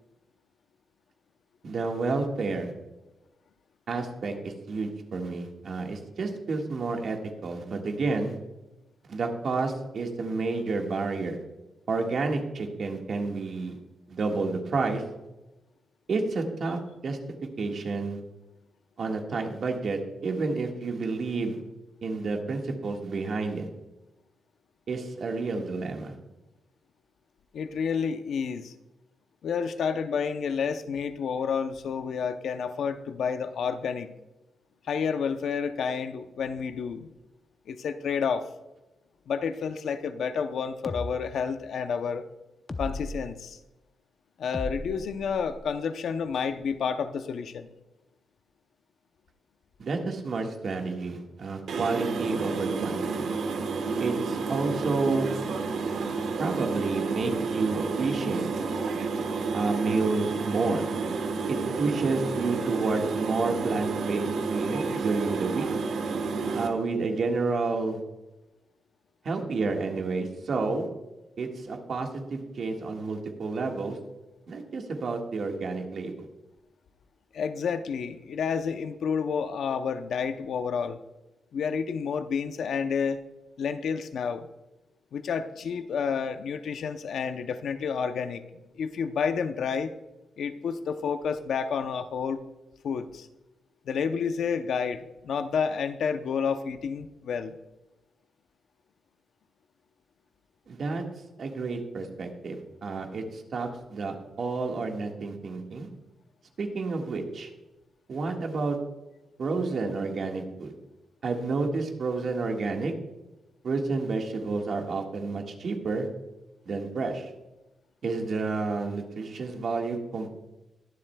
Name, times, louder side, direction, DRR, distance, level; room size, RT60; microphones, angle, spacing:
voice 1, 1.6-2.7 3.9-8.4 9.1-11.4 11.9-13.8 14.1-15.0 16.1-17.2 17.6-18.2 19.0-21.6 22.0-23.7 24.9-26.1 49.8-53.3 54.0-55.3 56.4-58.4 59.5-60.8 61.5-65.7 66.5-68.0 69.2-70.9 71.4-74.0 74.5-76.3 100.7-101.0 101.4-105.9 106.6-107.5 108.1-108.8 109.4-110.7 111.2-112.9 113.6-116.1 116.6-117.3 118.0-120.3, right 3 dB, 55° right, 2 dB, 1.7 m, -30 dB
voice 2, 27.5-28.7 29.4-34.1 34.9-37.1 37.7-38.5 39.3-42.2 42.8-43.6 44.4-47.7 77.3-81.0 81.5-83.2 83.6-84.5 85.1-88.4 88.8-89.9 90.4-92.4 92.8-93.3 93.9-97.5, left 6 dB, 70° left, 10 dB, 0.7 m, -30 dB
Bass Kicks, 40.8-41.1 42.7-43.2 44.5-45.7, left 2 dB, 25° left, 0.6 m, -36 dB
sound 1, 51.7-66.7, right 4 dB, 80° right, 1.2 m, -30 dB
21.5 x 7.5 x 2.3 m, 1.0 s
wide cardioid pair, 135°, 0 cm